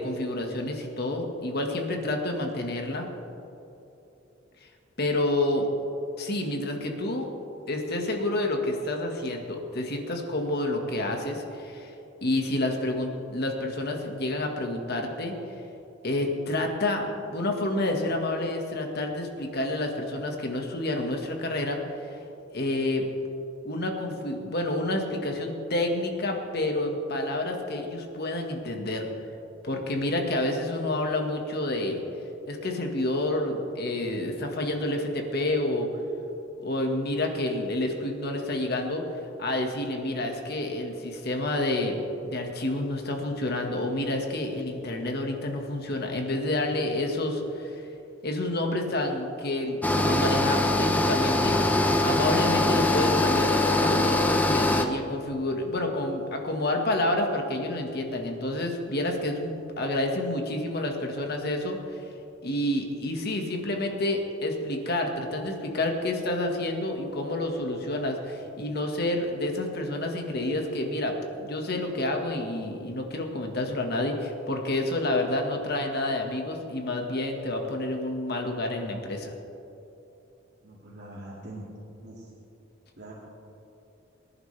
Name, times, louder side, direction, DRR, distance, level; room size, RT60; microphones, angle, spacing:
voice 1, 0.0-3.1 5.0-5.7 6.2-7.3 7.7-11.9 12.2-15.3 16.0-22.1 22.5-23.1 23.6-29.1 29.6-32.0 32.5-35.9 36.6-39.0 39.4-47.8 48.2-62.0 62.4-79.3, left 1 dB, 55° left, 2 dB, 1.7 m, -29 dB
sound 1, 49.8-54.8, left 2 dB, 10° left, 0.9 m, -23 dB
voice 2, 80.6-81.6 82.0-82.3 83.0-83.1, right 1 dB, 60° right, -5 dB, 2.4 m, -43 dB
24.5 x 10.5 x 3.4 m, 2.9 s
head